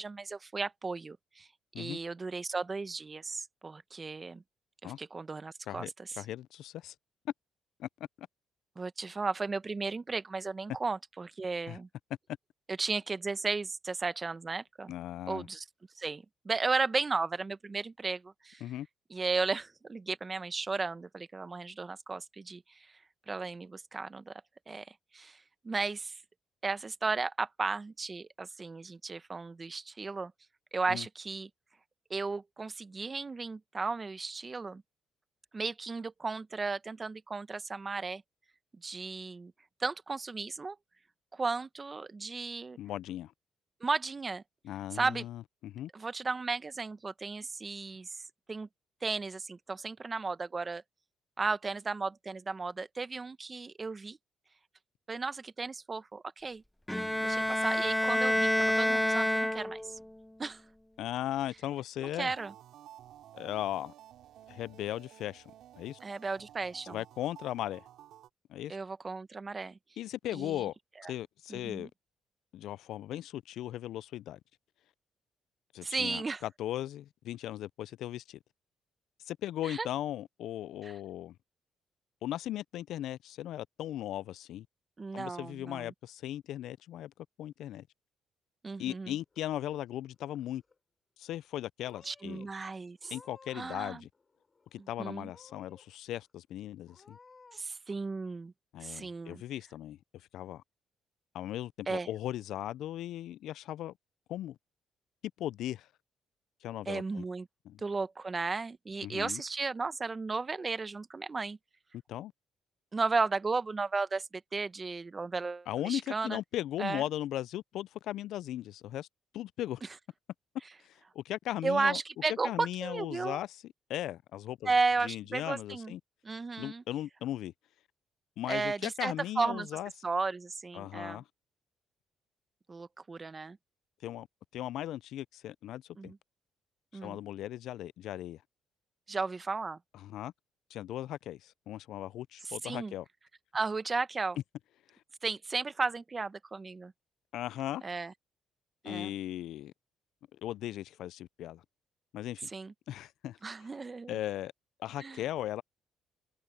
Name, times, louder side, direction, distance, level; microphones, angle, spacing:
voice 1, 0.0-1.5 1.8-4.4 4.8-6.2 8.8-11.9 12.8-14.9 15.3-15.6 16.0-18.6 19.1-22.8 23.3-24.4 24.7-25.4 25.6-26.1 26.6-30.3 30.7-31.5 32.1-34.8 35.5-38.2 38.8-39.5 39.8-40.8 41.3-42.8 43.8-44.4 44.9-45.3 45.9-48.1 48.5-48.7 49.0-50.8 51.4-54.2 55.1-56.6 57.2-60.0 60.4-60.6 62.2-62.5 66.0-67.0 68.7-69.8 70.3-70.6 71.5-71.9 75.8-76.4 79.6-79.9 80.8-80.9 85.0-85.9 88.6-89.1 92.0-93.1 93.5-94.0 94.8-95.3 97.5-98.5 98.8-99.4 101.9-102.1 106.9-107.5 107.8-111.6 112.9-114.3 114.5-116.4 116.8-117.0 121.6-123.4 124.6-125.9 126.2-126.8 128.5-129.7 130.0-131.2 132.7-133.6 136.0-136.2 136.9-137.2 139.1-139.8 142.4-142.9 143.5-144.4 145.2-146.9 147.8-148.1 148.8-149.1 152.5-152.7 153.4-154.2 155.0-155.2, right 4 dB, 30° right, 1.2 m, -34 dB
voice 2, 5.7-6.9 7.8-7.9 8.2-8.3 11.7-11.8 14.9-15.5 18.6-18.9 30.9-31.1 42.8-43.3 44.6-45.9 61.0-62.3 63.3-63.9 64.5-65.4 65.8-66.0 66.9-67.8 68.5-68.8 70.0-70.7 71.1-71.9 72.5-74.4 75.7-78.4 79.3-81.3 82.2-84.7 85.1-87.1 87.4-87.9 88.8-90.6 91.2-92.5 93.1-94.1 94.7-97.2 98.7-100.0 100.3-100.6 101.3-103.9 104.3-104.6 105.4-105.9 106.6-107.2 107.7-107.8 109.0-109.4 112.1-112.3 115.7-119.1 119.3-119.8 120.8-122.0 122.3-124.7 125.0-126.0 126.6-127.5 128.4-129.9 130.7-131.2 134.0-134.3 134.5-136.1 137.0-138.4 140.0-140.3 140.7-143.1 147.3-147.8 148.8-149.7 150.3-151.6 152.1-152.5 152.9-153.4 154.1-154.5 154.8-155.6, left 13 dB, 80° left, 0.3 m, -38 dB
Bowed string instrument, 56.9-60.1, left 1 dB, 5° left, 0.5 m, -28 dB
sound 1, 62.3-68.3, right 12 dB, 80° right, 2.7 m, -54 dB
Purr / Meow, 89.2-89.9 90.2-90.8 91.4-91.6 91.8-92.5 93.0-93.8 94.1-94.9 95.3-95.9 96.3-96.4 96.9-97.6, left 4 dB, 30° left, 5.0 m, -58 dB
cardioid pair, 90°, 0 cm